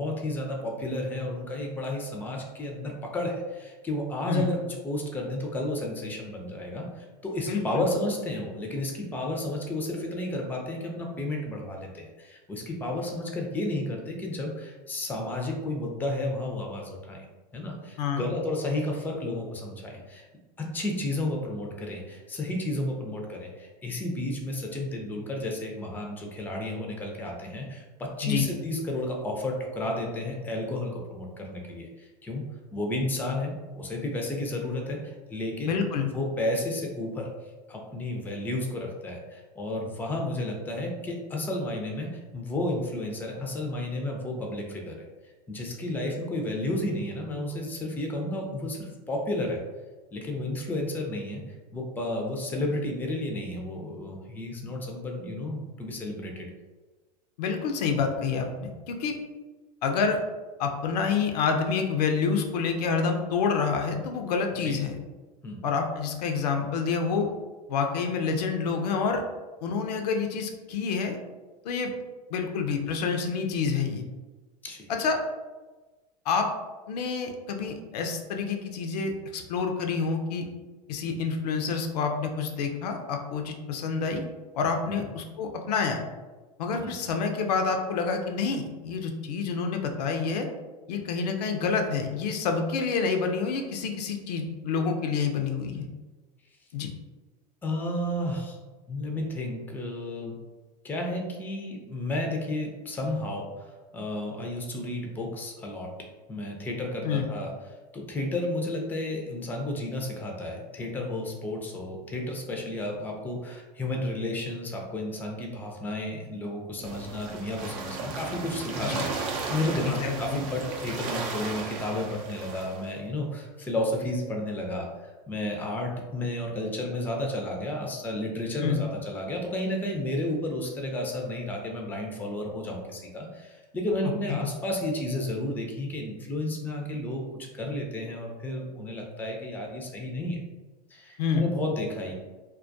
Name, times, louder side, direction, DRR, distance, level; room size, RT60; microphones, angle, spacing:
voice 1, 0.0-17.3 17.5-20.3 20.6-32.4 32.7-35.8 36.1-37.3 37.7-45.0 45.5-49.6 50.1-51.4 51.7-56.5 64.6-64.8 65.4-65.6 74.6-74.9 84.9-85.0 86.8-86.9 97.6-98.6 98.9-100.4 100.8-105.9 106.3-107.5 107.9-140.4 140.9-142.1, left 1 dB, 10° left, 0 dB, 0.4 m, -32 dB
voice 2, 7.5-7.8 18.0-18.3 28.2-28.5 35.7-36.1 57.4-59.1 59.8-60.2 60.6-64.9 65.6-67.3 67.7-69.2 69.6-71.2 71.6-71.9 72.3-74.0 74.9-75.2 76.3-76.5 76.9-80.5 80.9-84.2 84.5-86.0 86.6-90.5 90.9-95.9 96.7-96.9 107.0-107.3 118.8-119.0 119.8-120.4 128.6-128.8 134.3-134.4 141.2-141.4, left 5 dB, 70° left, 4 dB, 0.4 m, -28 dB
sound 1, 116.8-122.9, right 4 dB, 55° right, 0.5 m, -35 dB
2.2 x 2.2 x 2.6 m, 1.2 s
hypercardioid pair, 95°, 21 cm